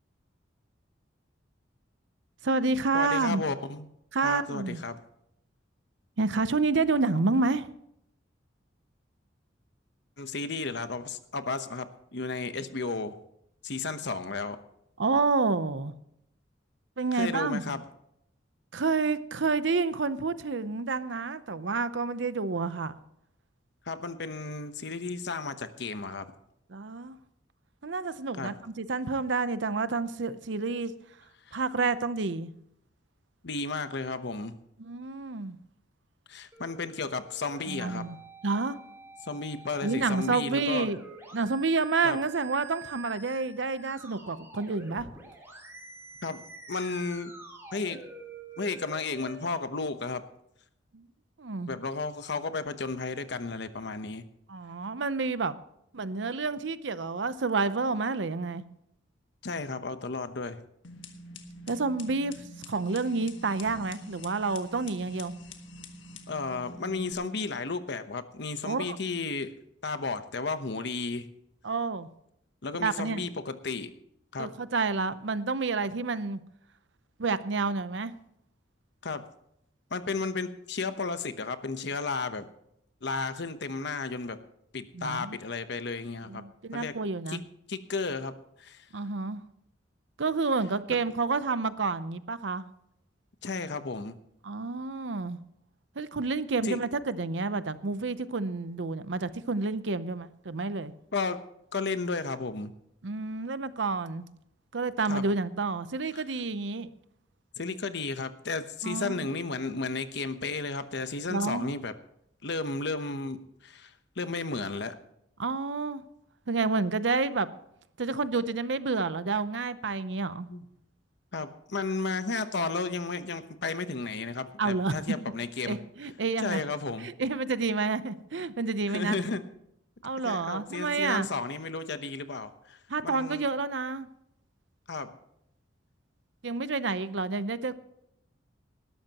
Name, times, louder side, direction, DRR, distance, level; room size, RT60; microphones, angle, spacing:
voice 1, 2.4-3.4 4.1-4.8 6.2-7.7 15.0-15.9 17.0-17.7 18.7-23.0 26.7-27.2 27.8-30.9 31.5-32.5 34.8-35.6 37.7-38.2 38.4-38.8 39.8-41.0 41.3-45.1 50.9-51.1 51.4-51.7 54.5-55.5 55.9-58.6 61.7-65.3 68.6-69.0 71.6-72.1 72.8-73.2 74.4-76.4 77.2-78.2 84.9-85.4 86.3-87.4 88.9-89.4 90.2-92.6 94.4-95.4 96.0-100.9 103.0-104.3 104.7-106.9 108.8-109.3 111.3-111.7 115.4-116.0 116.5-117.5 118.0-120.5 124.6-125.2 125.7-126.6 127.0-129.2 130.0-131.3 132.9-134.1 136.4-137.7, right 4 dB, 70° right, 14 dB, 0.7 m, -29 dB
voice 2, 2.9-3.9 4.2-5.0 10.2-13.2 13.6-14.6 17.1-17.8 23.9-26.2 28.4-28.5 31.5-31.6 33.4-34.6 36.3-38.0 39.3-40.9 42.0-42.2 46.2-46.4 46.7-47.3 47.7-48.0 48.6-50.2 51.6-54.2 59.4-60.6 66.3-69.5 69.8-71.3 72.6-73.9 74.3-74.5 79.0-79.2 79.9-82.5 83.0-84.4 84.7-86.4 86.7-86.9 87.3-87.4 87.7-88.3 88.6-88.9 93.4-94.1 96.6-96.8 101.1-101.4 101.7-102.7 105.1-105.2 106.1-106.2 107.6-111.9 112.4-114.9 120.5-120.6 121.3-125.8 126.4-127.1 128.9-129.4 130.2-133.4 134.9-135.1, left 3 dB, 65° left, 10 dB, 1.0 m, -33 dB
sound 1, 36.5-49.5, right 3 dB, 15° right, 3.6 m, -48 dB
sound 2, 60.8-67.1, left 1 dB, 85° left, 1.5 m, -46 dB
19.5 x 12.5 x 3.0 m, 0.75 s
head